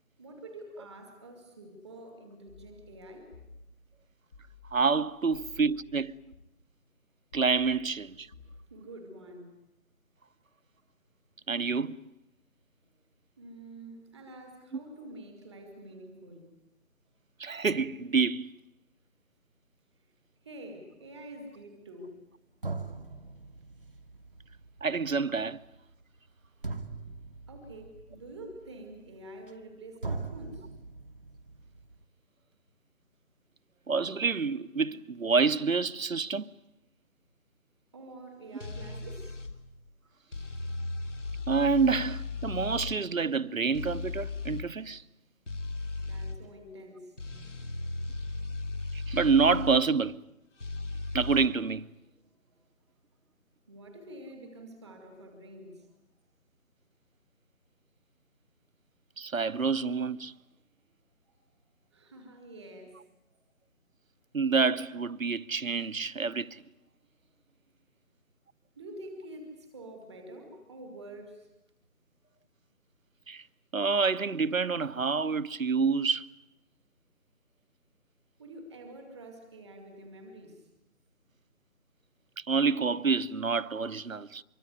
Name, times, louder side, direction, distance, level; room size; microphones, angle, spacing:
voice 1, 0.2-3.4 8.7-9.6 13.4-16.5 20.4-22.2 27.5-30.7 37.9-39.4 46.0-47.2 53.7-55.9 61.3-61.4 61.9-63.0 63.3-63.4 68.7-71.5 78.4-80.7, right 1 dB, ahead, 1.3 m, -47 dB
sound 1, 2.5-6.4 7.3-8.6, left 5 dB, 20° left, 1.6 m, -54 dB
voice 2, 4.7-6.1 7.3-8.3 11.5-12.0 17.4-18.5 24.8-25.6 33.9-36.5 41.5-45.0 48.9-50.2 51.1-51.8 59.2-60.3 64.3-66.6 73.3-73.4 73.7-76.3 82.5-84.4, right 5 dB, 60° right, 0.9 m, -27 dB
sound 2, 22.0-22.1 22.6-29.8 30.0-32.0, right 3 dB, 40° right, 1.0 m, -41 dB
sound 3, 38.6-39.5 40.3-42.9 43.7-44.7 45.5-46.4 47.2-49.8 50.6-51.5, left 3 dB, 55° left, 3.2 m, -36 dB
24.5 x 23.5 x 9.5 m
figure-of-eight pair, 160°, 44 cm